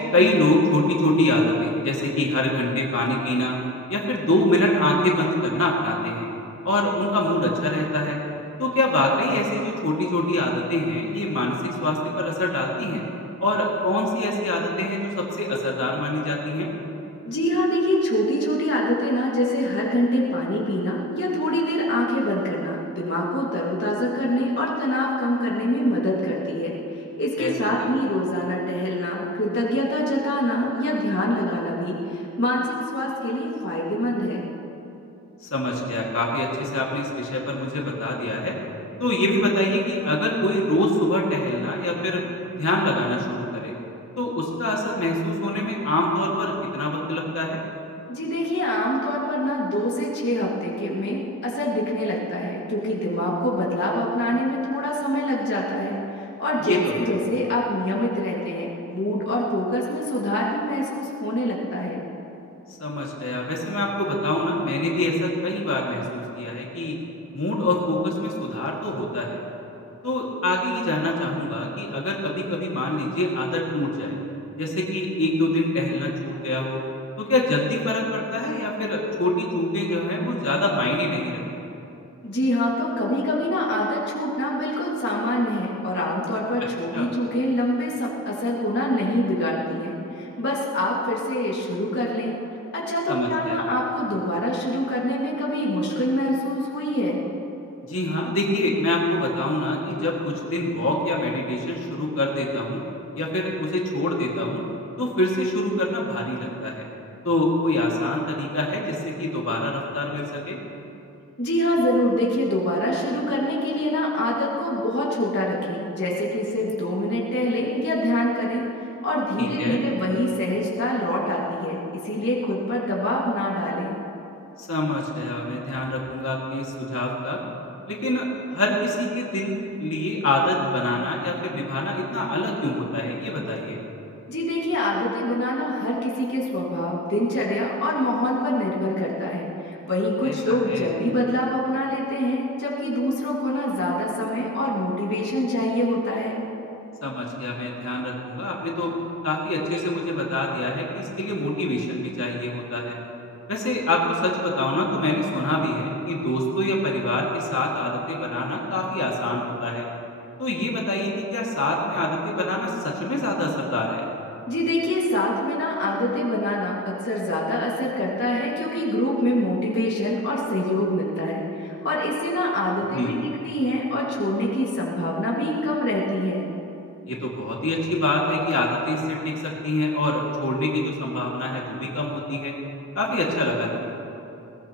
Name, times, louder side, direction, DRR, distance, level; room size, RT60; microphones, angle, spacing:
voice 1, 0.0-3.6 3.9-6.3 6.6-8.2 8.6-13.0 13.4-16.7 27.4-27.9 35.4-38.6 39.0-42.2 42.6-43.7 44.2-47.6 56.6-56.9 62.8-66.9 67.3-69.4 70.0-74.1 74.6-76.8 77.2-81.7 86.9-87.1 93.1-93.6 97.9-102.8 103.1-104.6 105.0-106.9 107.2-110.6 119.4-119.8 124.6-127.4 127.9-133.8 140.2-140.9 147.0-148.9 149.2-153.0 153.5-159.9 160.4-164.0 172.9-173.2 177.1-182.5 182.9-183.7, left 1 dB, 65° left, -2 dB, 2.0 m, -25 dB
voice 2, 17.2-34.5 48.1-62.0 82.2-92.3 92.7-97.2 111.4-118.6 119.0-121.8 122.0-124.0 134.3-146.4 164.5-176.5, left 1 dB, 50° left, -4 dB, 1.9 m, -25 dB
20.5 x 18.5 x 2.9 m, 2.9 s
head